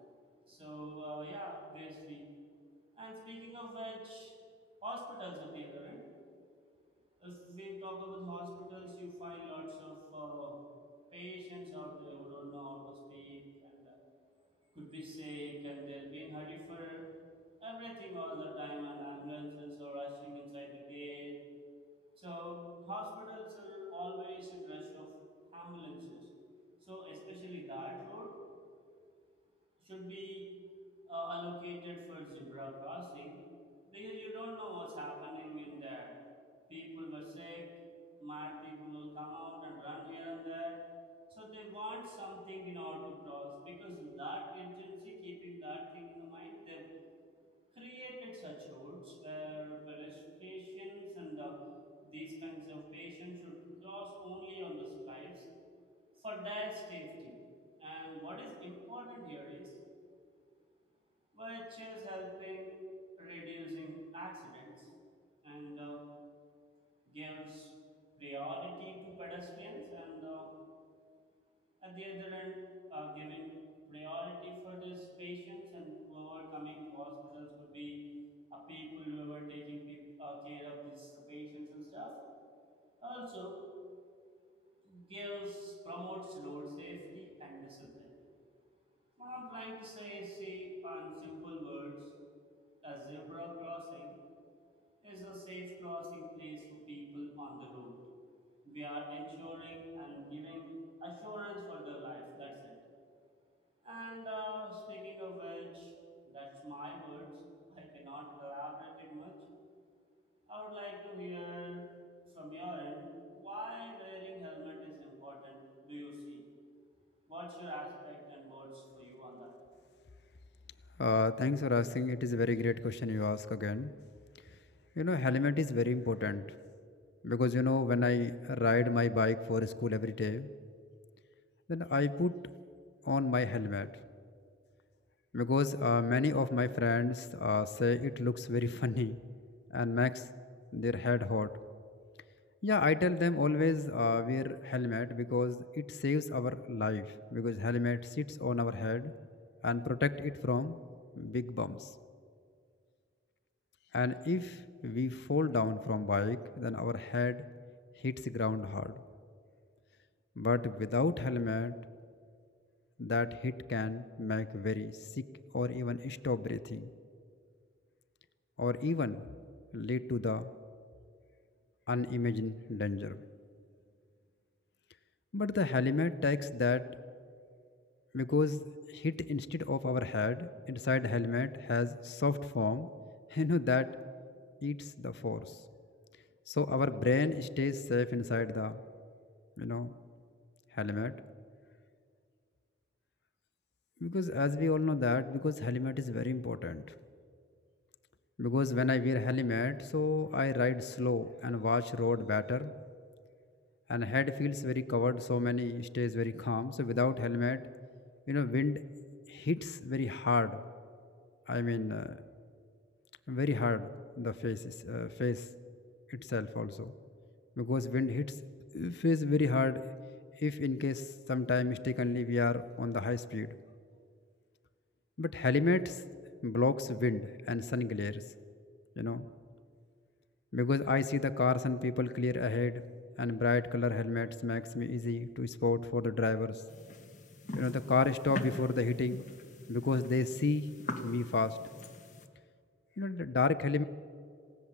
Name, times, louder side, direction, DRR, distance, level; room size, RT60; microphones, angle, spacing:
voice 1, 0.5-2.2 3.0-4.3 4.8-6.0 7.2-10.6 11.1-13.9 14.7-17.1 17.6-21.4 22.2-25.1 25.5-26.3 26.8-28.3 29.8-30.5 31.1-33.4 33.9-36.1 36.7-37.7 38.2-40.8 41.3-46.8 47.7-51.5 52.0-55.4 56.2-57.3 57.8-59.8 61.3-62.7 63.2-64.9 65.4-66.0 67.0-67.7 68.2-70.5 71.8-72.6 72.9-73.5 73.9-78.0 78.5-82.1 83.0-83.5 84.8-88.1 89.2-92.1 92.8-94.2 95.0-97.9 98.6-100.6 101.0-102.7 103.8-105.9 106.2-107.4 107.7-109.3 110.5-111.9 112.3-116.4 117.3-119.5 124.5-124.6, equal, 30° right, -1 dB, 6.6 m, -45 dB
voice 2, 121.0-123.9 125.0-126.4 127.2-130.5 131.7-132.3 133.0-133.9 135.3-139.2 139.7-140.2 140.7-141.5 142.6-149.1 149.6-150.8 151.2-151.9 153.9-157.4 158.0-159.0 160.4-161.8 163.0-165.2 165.5-166.9 168.6-169.3 169.7-170.5 171.9-173.2 175.3-176.9 178.1-182.9 183.3-184.0 184.6-185.6 186.5-188.8 189.6-189.9 190.7-191.1 194.0-196.8 198.4-202.7 203.9-207.6 208.3-208.8 209.3-210.6 211.5-212.2 213.3-213.9 214.2-215.5 216.1-216.9 217.6-218.3 218.7-219.8 220.4-223.6 225.2-226.0 226.4-228.2 229.0-229.3 230.5-232.8 233.2-236.6 237.6-239.2 239.7-240.7 241.0-241.6 243.0-243.9, left 3 dB, 65° left, 14 dB, 0.6 m, -31 dB
sound 1, 236.7-242.3, left 2 dB, 45° left, 1.4 m, -43 dB
27.5 x 17.0 x 7.3 m, 2.2 s
head